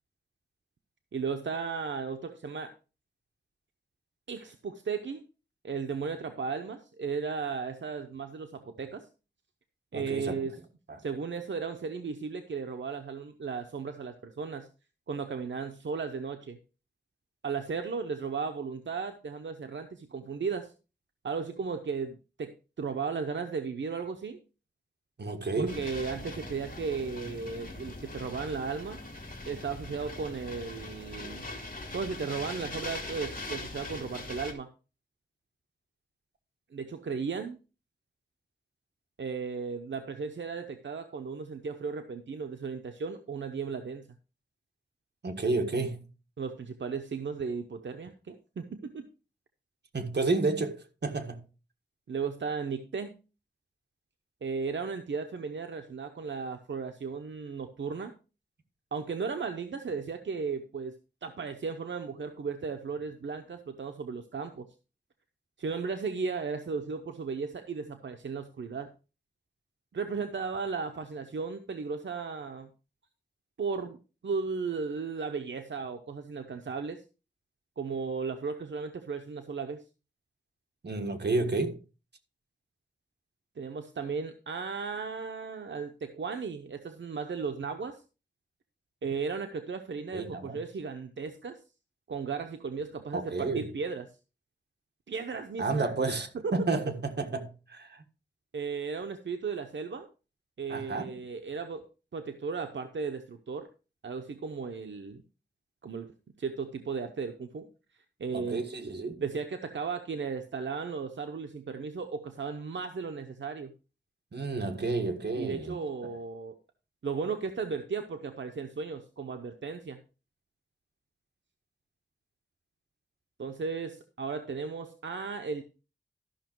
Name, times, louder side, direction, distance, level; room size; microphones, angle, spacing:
voice 1, 1.1-2.7 4.3-5.2 5.6-9.1 9.9-10.6 11.0-14.7 15.1-16.6 17.4-20.7 21.2-24.4 25.6-29.0 29.5-31.5 31.9-34.7 36.7-37.6 39.2-44.1 46.4-49.0 52.1-53.1 54.4-58.1 58.9-60.9 61.2-64.7 65.6-68.9 69.9-72.7 73.6-74.0 74.2-77.0 77.8-79.8 83.6-88.0 89.0-91.6 92.1-94.1 95.1-95.9 96.4-96.5 98.5-100.1 100.6-101.8 102.1-103.7 104.0-105.2 105.8-106.1 106.4-107.7 108.2-108.6 109.2-113.7 115.4-116.6 117.0-120.0 123.4-125.6, right 5 dB, 90° right, 0.8 m, -35 dB
voice 2, 9.9-10.3 10.9-11.0 25.2-25.8 45.2-46.1 49.9-51.4 80.8-81.8 90.1-90.6 93.1-93.7 95.6-98.0 100.7-101.1 108.3-109.1 114.3-115.8, right 3 dB, 70° right, 1.6 m, -31 dB
sound 1, 25.7-34.5, left 2 dB, 50° left, 2.4 m, -41 dB
13.0 x 6.1 x 4.5 m
wide cardioid pair, 95°, 18 cm